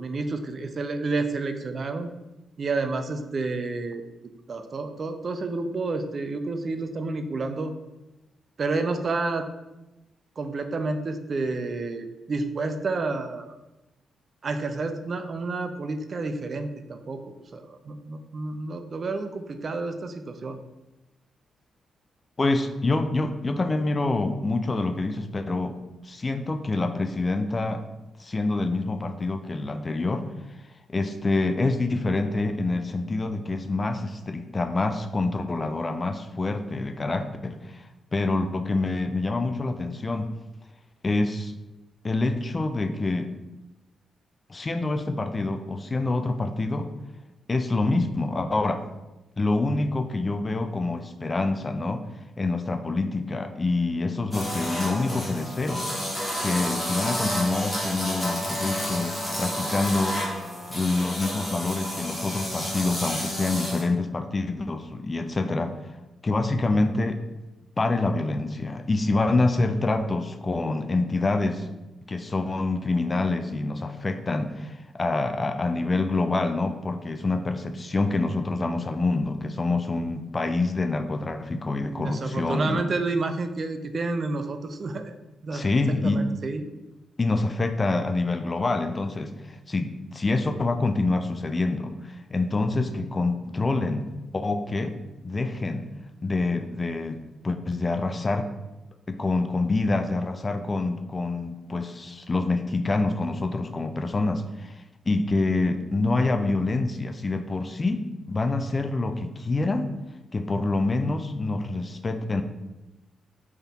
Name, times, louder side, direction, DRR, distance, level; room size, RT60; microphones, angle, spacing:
voice 1, 0.0-2.1 2.6-4.0 4.5-7.7 8.6-9.4 10.4-13.5 14.4-20.6 81.9-85.1 85.4-85.7 86.0-86.7, right 3 dB, 50° right, 8 dB, 0.5 m, -30 dB
voice 2, 22.4-25.8 26.0-27.8 28.2-30.3 30.9-37.8 38.1-40.3 41.0-41.5 42.0-43.3 44.5-46.9 47.5-48.8 49.4-52.0 52.4-55.9 56.4-60.2 60.7-65.7 66.2-67.2 67.8-71.7 72.1-82.8 85.5-86.2 87.2-89.3 89.7-94.1 94.3-95.0 95.2-95.9 96.2-97.2 97.4-98.5 99.1-109.9 110.3-112.4, left 2 dB, 30° left, 8 dB, 0.4 m, -26 dB
sound 1, 54.3-63.8, equal, 10° left, 1.6 m, -30 dB
3.6 x 3.5 x 4.1 m, 1.0 s
cardioid pair, 70°, 0 cm